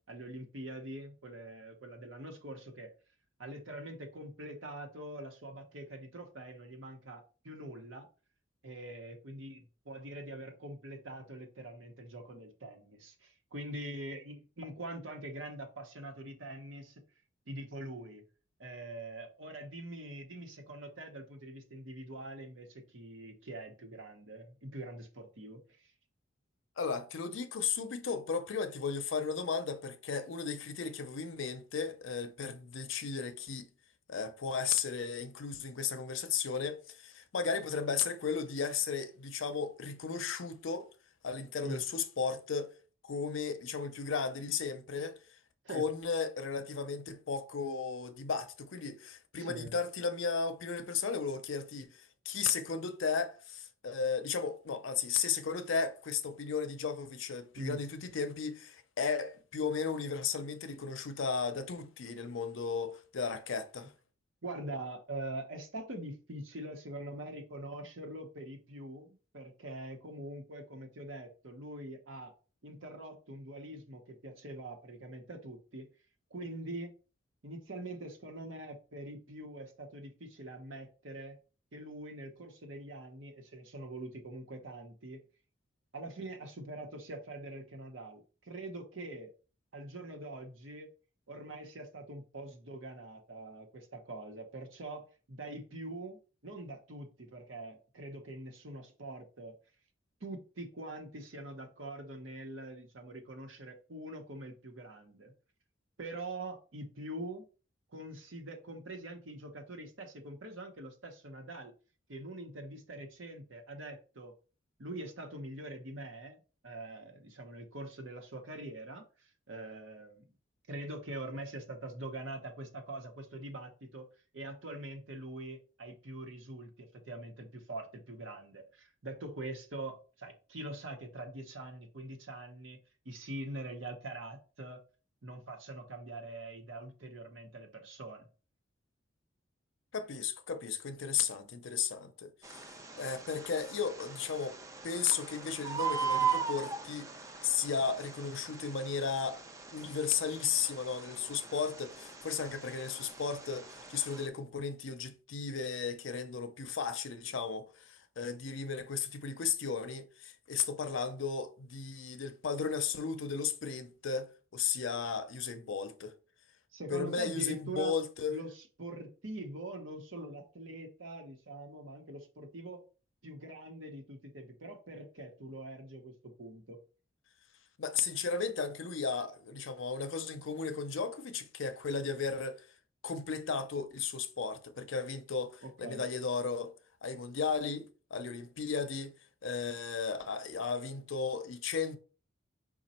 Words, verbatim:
alle Olimpiadi, quelle, quella dell'anno scorso, che ha letteralmente completato la sua bacheca di trofei, non gli manca più nulla, e quindi può dire di aver completato letteralmente il gioco del tennis. Quindi, in, in quanto anche grande appassionato di tennis, ti dico lui. Eh, ora dimmi, dimmi secondo te, dal punto di vista individuale, invece, chi, chi è il più grande, il più grande sportivo? Allora, te lo dico subito, però prima ti voglio fare una domanda perché uno dei criteri che avevo in mente eh, per decidere chi eh, può essere incluso in questa conversazione, magari potrebbe essere quello di essere, diciamo, riconosciuto all'interno del Mm. suo sport come, diciamo, il più grande di sempre, Sì, con relativamente poco dibattito. Quindi, prima sì. di darti la mia opinione personale, volevo chiederti chi secondo te, eh, diciamo, no, anzi, se secondo te questa opinione di Djokovic più grande Mm. di tutti i tempi è più o meno universalmente riconosciuta da tutti nel mondo della racchetta. Guarda, eh, è stato difficile secondo me riconoscerlo per i più, perché comunque, come ti ho detto, lui ha interrotto un dualismo che piaceva praticamente a tutti, quindi inizialmente secondo me per i più è stato difficile ammettere che lui nel corso degli anni, e ce ne sono voluti comunque tanti, alla fine ha superato sia Federer che Nadal. Credo che al giorno d'oggi ormai sia stata un po' sdoganata questa cosa, perciò dai più, non da tutti, perché credo che in nessuno sport tutti quanti siano d'accordo nel, diciamo, riconoscere uno come il più grande, però i più, consider- compresi anche i giocatori stessi, compreso anche lo stesso Nadal, che in un'intervista recente ha detto lui è stato migliore di me, eh, diciamo, nel corso della sua carriera. eh, Credo che ormai sia stata sdoganata questa cosa, questo dibattito, e attualmente lui ai più risulti effettivamente il più forte, il più grande. Detto questo, sai, chi lo sa che tra dieci anni, quindici anni i Sinner e gli Alcaraz non facciano cambiare idea ulteriormente le persone. Capisco, capisco, interessante, interessante. Eh, perché io, diciamo, penso che invece il nome che voglio proporti sia riconosciuto in maniera universalissima, no, nel suo sport, forse anche perché nel suo sport ci sono delle componenti oggettive che rendono più facile, diciamo, eh, dirimere questo tipo di questioni, e sto parlando di- del padrone assoluto dello sprint, ossia Usain Bolt. Per Secondo te me Usain addirittura lo Bolt. sportivo, non solo l'atleta, diciamo, ma anche lo sportivo più grande di tutti i tempi. Però perché tu lo ergi a questo punto? Ma sinceramente anche lui ha, diciamo, ha una cosa in comune con Djokovic, che è quella di aver completato il suo sport, perché ha vinto Ok, le medaglie d'oro ai mondiali, alle Olimpiadi, eh, ha, ha vinto i cento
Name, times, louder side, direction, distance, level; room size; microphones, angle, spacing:
voice 1, 0.1-2.9 3.4-8.1 8.6-17.0 17.5-18.2 18.6-25.9 41.6-41.8 45.6-45.8 49.4-49.7 57.6-57.8 64.4-72.3 72.6-75.9 76.3-76.9 77.4-81.4 81.7-85.2 85.9-89.3 89.7-90.9 91.3-96.2 96.4-99.5 100.2-105.3 106.0-107.4 107.9-111.7 112.1-114.3 114.8-116.4 116.6-120.2 120.7-124.1 124.3-132.8 133.0-134.8 135.2-138.3 166.7-167.9 168.3-172.8 173.2-176.8 185.6-186.0, right 1 dB, 80° right, 1.0 m, -44 dB
voice 2, 26.8-33.7 34.1-40.9 41.2-42.7 43.0-45.2 45.7-51.9 52.3-63.9 139.9-142.7 143.0-144.6 144.8-147.1 147.4-149.4 149.7-166.1 166.9-168.4 177.8-182.7 183.0-186.7 187.0-189.1 189.4-192.0, left 6 dB, 75° left, 0.6 m, -35 dB
Bird, 142.4-154.3, right 6 dB, 15° right, 0.4 m, -39 dB
5.1 x 2.3 x 4.2 m
head